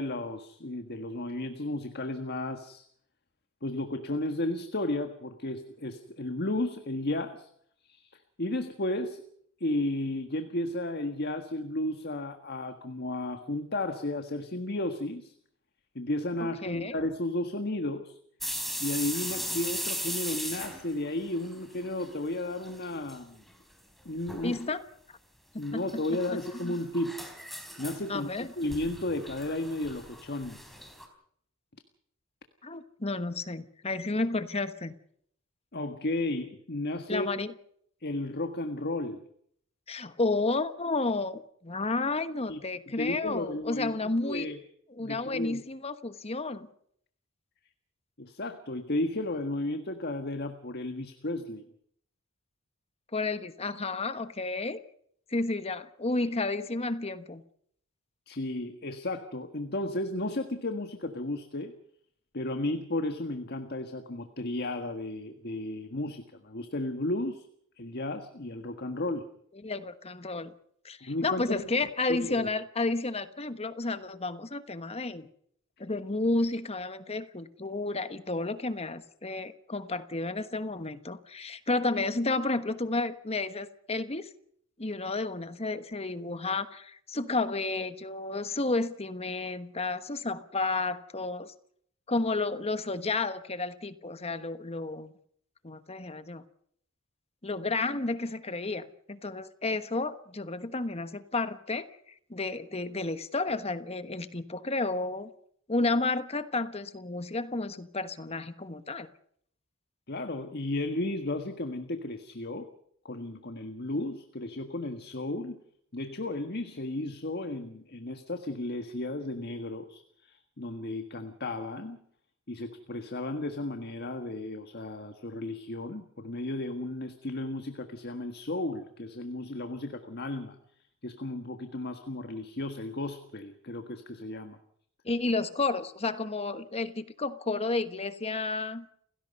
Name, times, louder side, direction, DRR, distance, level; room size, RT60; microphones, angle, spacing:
voice 1, 0.0-2.8 3.6-7.5 7.8-9.2 9.6-15.3 15.9-18.2 18.8-23.4 24.0-24.6 25.6-27.2 27.8-28.3 28.6-30.6 35.7-37.3 38.0-39.2 42.5-42.6 42.9-44.0 44.2-44.6 45.0-45.6 48.2-51.6 58.3-61.7 62.3-67.5 67.8-69.3 71.0-72.5 110.1-112.7 113.0-115.6 115.9-122.0 122.5-130.6 131.0-134.6, left 1 dB, 50° left, 7 dB, 1.6 m, -34 dB
voice 2, 16.4-17.0 24.4-24.8 25.5-25.9 26.3-26.4 26.6-26.8 28.1-28.5 32.6-34.9 37.1-37.5 39.9-44.5 45.0-46.7 53.1-54.8 55.3-57.4 69.6-70.5 70.8-75.3 75.8-84.3 84.8-91.5 92.1-95.1 95.6-96.4 97.4-101.9 102.3-105.3 105.7-109.1 135.0-138.9, left 3 dB, 30° left, 12 dB, 1.2 m, -31 dB
sound 1, 18.4-22.2 22.5-23.2 23.5-23.6 24.3-24.6 25.6-31.1, equal, ahead, 4.0 m, -38 dB
30.0 x 17.0 x 5.4 m, 0.65 s
head